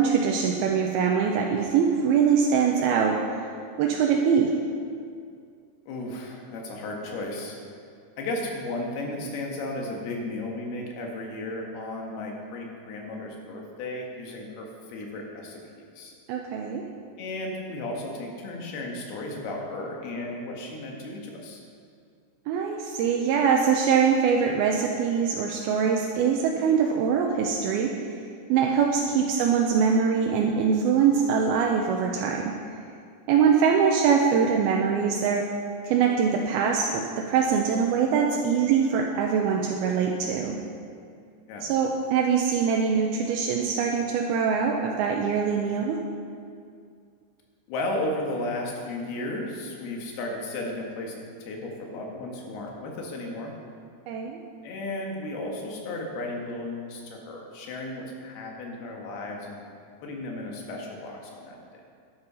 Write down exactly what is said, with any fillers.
tradition from your family that you think really stands out, which would it be? Oof, that's a hard choice. I guess one thing that stands out is a big meal we make every year on my great grandmother's birthday using her favorite recipes. Okay. And we also take turns sharing stories about her and what she meant to each of us. I see. Yeah, so sharing favorite recipes or stories is a kind of oral history, and it helps keep someone's memory and influence alive over time. And when families share food and memories, they're connecting the past with the present in a way that's easy for everyone to relate to. Yeah. So, have you seen any new traditions starting to grow out of that yearly meal? Well, over the last few years, we've started setting a place at the table for loved ones who aren't with us anymore. Okay. And we also started writing little notes to her, sharing what's happened in our lives and putting them in a special box on that day.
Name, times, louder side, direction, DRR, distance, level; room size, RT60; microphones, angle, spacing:
voice 1, 0.0-3.2 3.8-4.5 16.3-16.8 22.5-27.9 28.5-32.5 33.3-35.4 35.8-40.6 41.6-46.0 54.1-54.4, right 6 dB, 80° right, 1 dB, 2.2 m, -23 dB
voice 2, 5.9-7.6 8.2-16.1 17.2-21.6 29.2-29.3 41.5-41.7 47.7-53.5 54.6-59.6 60.0-61.6, left 2 dB, 65° left, 0 dB, 3.3 m, -34 dB
11.5 x 10.5 x 5.6 m, 2.3 s
omnidirectional pair, 5.2 m